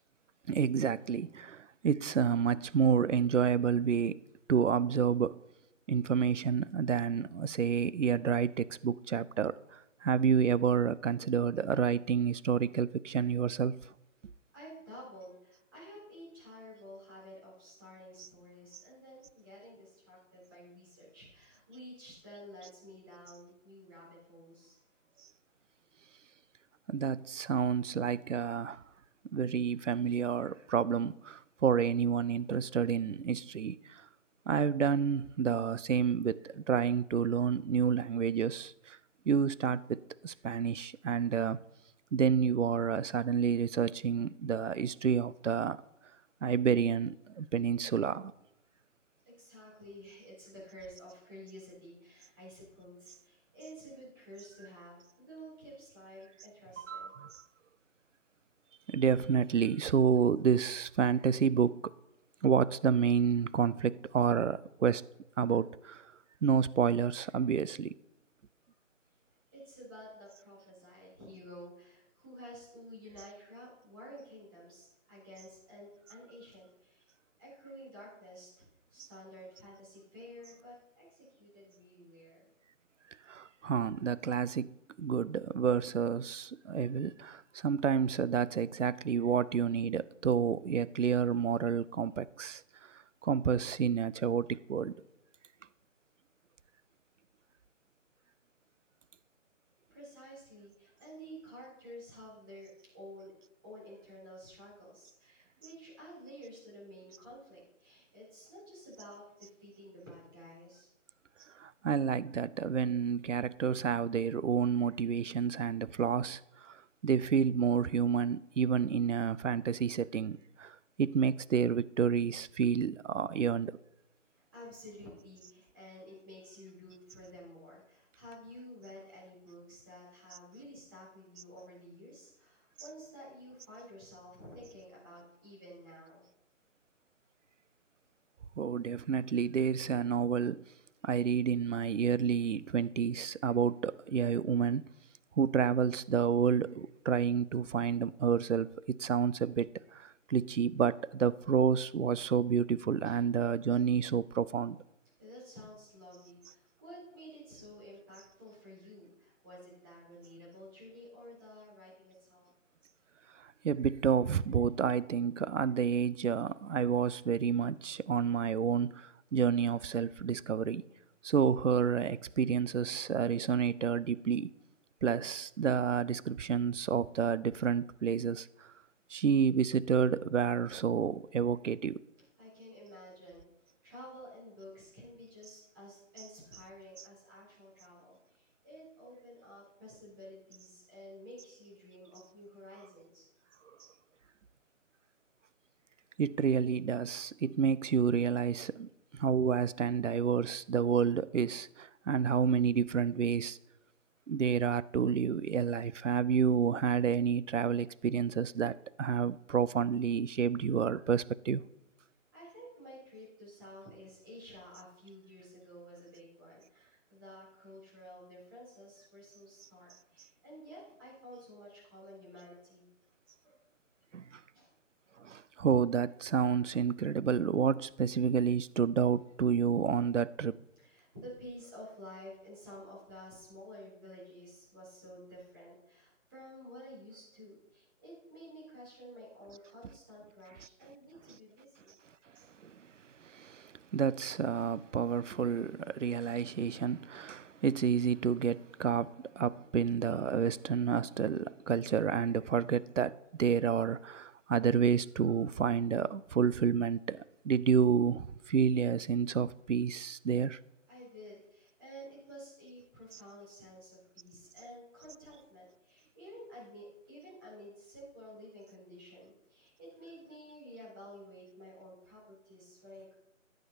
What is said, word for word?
Exactly. It's a much more enjoyable way to absorb information than, say, a dry textbook chapter. Have you ever considered writing historical fiction yourself? I've doubled. I have a terrible habit of starting stories and then getting distracted by research, which then leads me down new rabbit holes. That sounds like a very familiar problem for anyone interested in history. I've done the same with trying to learn new languages. You start with Spanish and uh, then you are uh, suddenly researching the history of the Iberian Peninsula. Exactly. It's the curse of curiosity, I suppose. It's a good curse to have, though keeps life interesting. Definitely. So, this fantasy book, what's the main conflict or quest about? No spoilers, obviously. It's about the prophesied hero who has to unite ra- warring kingdoms against an, an ancient, echoing darkness, standard fantasy fare, but executed really rare. Huh, the classic good versus evil. Sometimes that's exactly what you need, though a clear moral compass, compass in a chaotic world. Precisely, and the characters have their own own internal struggles, which add layers to the main conflict. It's not just about defeating the bad guys. I like that when characters have their own motivations and flaws, they feel more human even in a fantasy setting. It makes their victories feel uh, earned. Absolutely, and it makes you root for them more. Have you read any books that have really stuck with you over the years? Ones that you find yourself thinking about even now? Oh, definitely. There's a novel I read in my early twenties about a woman who travels the world trying to find herself. It sounds a bit glitchy, but the prose was so beautiful and the journey so profound. That sounds lovely. What made it so impactful for you? Was it the relatable journey or the writing itself? A bit of both, I think. At the age uh, I was very much on my own journey of self discovery. So her experiences uh, resonated deeply. Plus, the descriptions of the different places she visited were so evocative. I can imagine. Travel and books can be just as inspiring as actual travel. It opens up possibilities and makes you dream of new horizons. It really does. It makes you realize how vast and diverse the world is and how many different ways there are to live a life. Have you had any travel experiences that have profoundly shaped your perspective? I think my trip to Southeast Asia a few years ago was a big one. The cultural differences were so stark, and yet I found so much common humanity. Oh, that sounds incredible. What specifically stood out to you on that trip? The pace of life in some of the smaller villages was so different from what I used to. It made me question my own constant rush and need to be busy. That's a powerful realization. It's easy to get caught up in the Western hostel culture and forget that there are other ways to find uh, fulfillment. Did you feel a sense of peace there? I did, and it was a profound sense of peace and contentment, even amid, even amid simpler living condition. It made me reevaluate my own properties when I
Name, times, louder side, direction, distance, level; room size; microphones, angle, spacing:
voice 1, 0.5-4.2 4.5-5.4 5.9-13.7 18.2-18.3 26.9-28.8 29.3-34.0 34.5-39.0 39.3-41.6 42.1-45.8 46.4-48.3 56.8-57.4 58.9-61.8 62.4-65.0 65.4-66.0 66.4-67.9 83.3-84.7 85.0-92.6 92.9-94.9 111.6-123.8 132.8-132.9 138.6-140.6 141.0-144.8 145.4-154.8 163.4-170.8 171.2-174.5 175.0-178.5 179.1-182.0 186.2-186.6 187.0-187.1 196.2-203.6 204.3-211.6 224.1-224.4 225.2-230.6 240.6-240.7 242.6-242.9 243.2-260.6 263.1-263.2, right 7 dB, 65° right, 0.5 m, -29 dB
voice 2, 14.5-24.8 49.3-57.1 69.5-77.1 77.4-82.5 99.9-103.3 103.6-110.9 124.5-136.2 153.0-153.2 155.2-162.5 182.4-183.4 183.8-193.2 212.3-222.9 223.4-223.6 224.5-224.7 226.3-226.7 227.1-227.2 230.3-230.4 230.8-242.0 242.6-242.7 260.9-273.1, equal, 15° right, 3.5 m, -52 dB
16.0 x 8.9 x 2.9 m
figure-of-eight pair, 170°, 40 cm